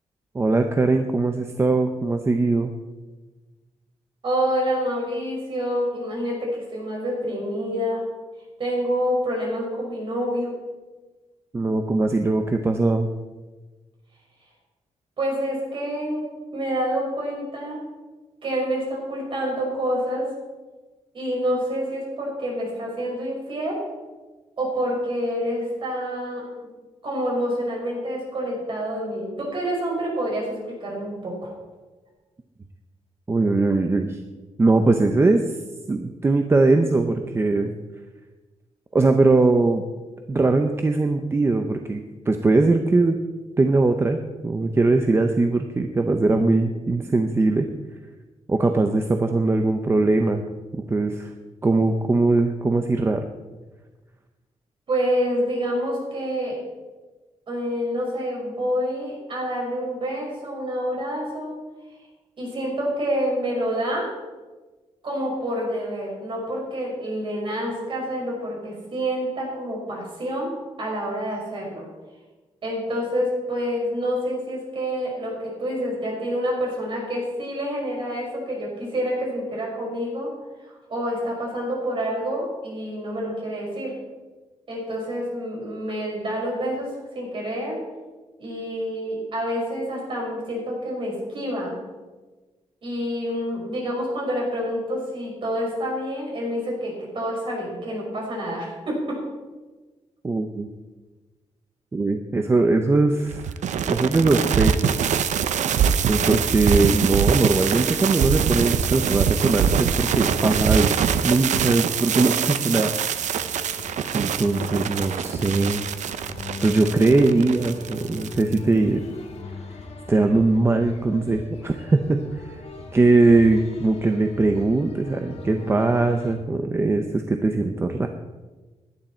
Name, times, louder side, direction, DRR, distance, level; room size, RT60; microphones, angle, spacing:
voice 1, 0.3-2.7 11.5-13.1 33.3-34.2 34.6-35.5 35.9-37.7 38.9-39.8 40.3-43.2 43.6-47.7 48.5-50.4 50.7-51.3 51.6-53.2 100.2-100.7 101.9-103.5 103.9-105.0 106.1-110.9 111.2-113.2 114.1-115.8 116.6-119.0 120.1-122.6 122.9-128.1, right 3 dB, 20° right, 5 dB, 0.7 m, -21 dB
voice 2, 4.2-8.0 8.6-10.6 15.2-16.2 16.5-17.8 18.4-20.3 21.1-23.8 24.6-26.5 27.0-31.5 54.9-56.6 57.5-61.5 62.4-64.1 65.0-70.5 70.8-71.9 72.6-80.3 80.6-83.9 84.7-86.9 87.1-87.8 88.4-91.8 92.8-99.2, equal, 45° right, -2 dB, 6.1 m, -27 dB
sound 1, 103.3-118.6, right 7 dB, 85° right, 0.8 m, -24 dB
sound 2, 113.1-126.4, left 3 dB, 60° left, 2.3 m, -40 dB
18.0 x 11.5 x 4.5 m, 1.3 s
wide cardioid pair, 175°, 12 cm